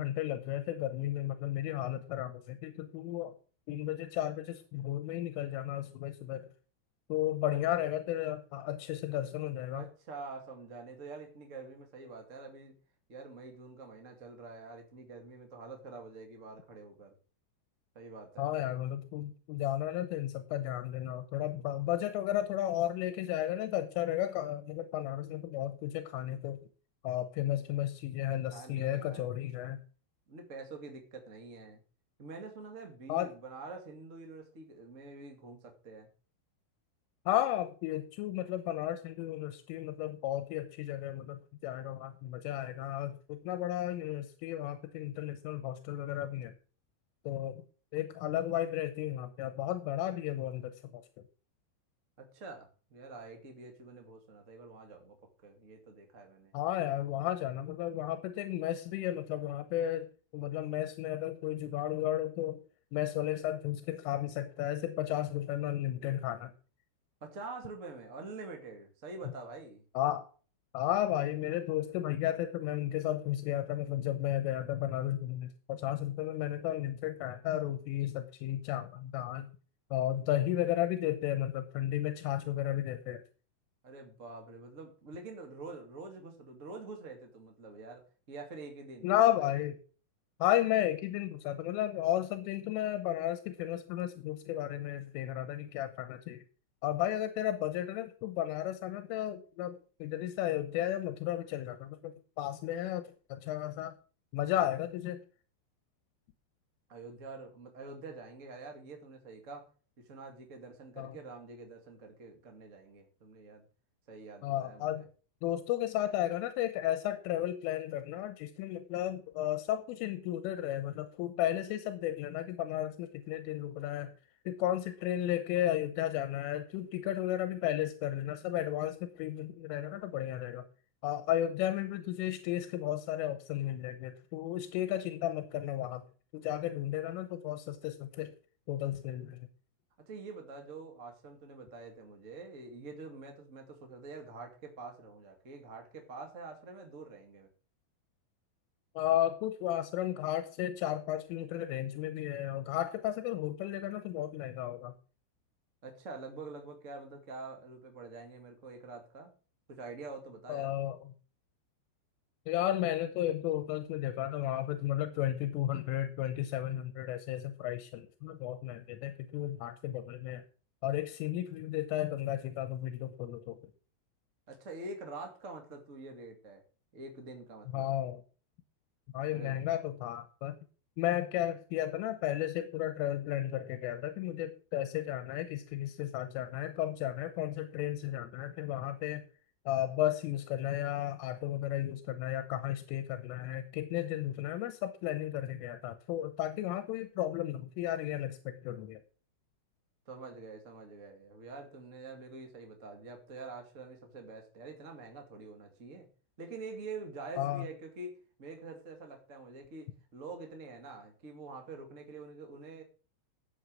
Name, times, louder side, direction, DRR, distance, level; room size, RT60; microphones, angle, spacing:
voice 1, 0.0-3.3 3.7-6.5 7.1-9.8 18.4-26.6 27.0-29.8 33.1-33.3 37.3-46.5 47.2-47.6 47.9-51.0 56.5-60.1 60.3-62.6 62.9-66.5 69.9-70.3 70.7-79.5 79.9-83.2 89.0-89.8 90.4-96.4 96.8-103.9 104.3-105.2 111.0-111.2 114.4-115.0 115.4-124.1 124.5-130.6 131.0-136.0 136.3-138.3 138.7-139.5 149.0-154.9 160.5-161.1 162.5-170.4 170.8-173.6 177.7-178.2 179.1-180.6 181.0-189.2 189.7-199.0 207.4-207.7, left 13 dB, 85° left, 10 dB, 3.5 m, -33 dB
voice 2, 9.7-12.7 13.1-17.1 17.9-18.5 27.5-27.6 28.5-29.3 30.3-31.8 32.2-36.1 52.2-55.2 55.4-56.5 67.2-69.8 83.8-89.5 106.9-109.7 110.0-113.7 114.1-115.1 140.0-147.5 155.8-159.3 159.7-160.7 174.5-176.6 176.9-177.9 179.3-179.6 200.0-206.1 206.4-212.8, right 3 dB, 85° right, 4 dB, 0.6 m, -46 dB
13.0 x 8.2 x 6.2 m, 0.40 s
omnidirectional pair, 5.7 m